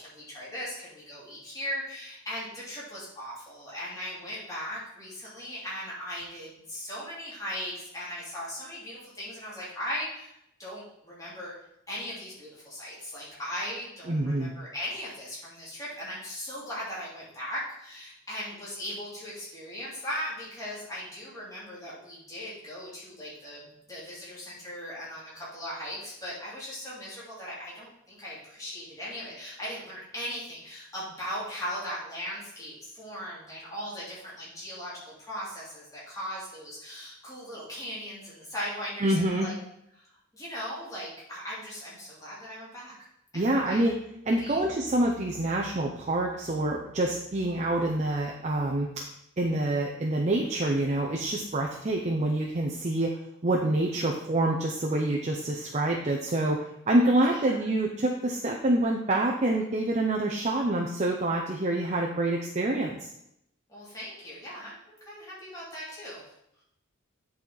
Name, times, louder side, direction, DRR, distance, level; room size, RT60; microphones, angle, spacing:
voice 1, 0.0-10.3 10.6-11.5 11.9-39.5 39.9-40.1 40.3-42.9 43.3-43.8 44.4-44.6 57.3-57.6 63.7-66.2, equal, 15° left, -8 dB, 2.8 m, -38 dB
voice 2, 14.1-14.5 39.0-39.5 43.3-44.0 44.3-49.0 49.4-53.1 53.4-63.1, right 1 dB, 35° right, 0 dB, 0.6 m, -26 dB
9.8 x 4.3 x 4.0 m, 0.78 s
head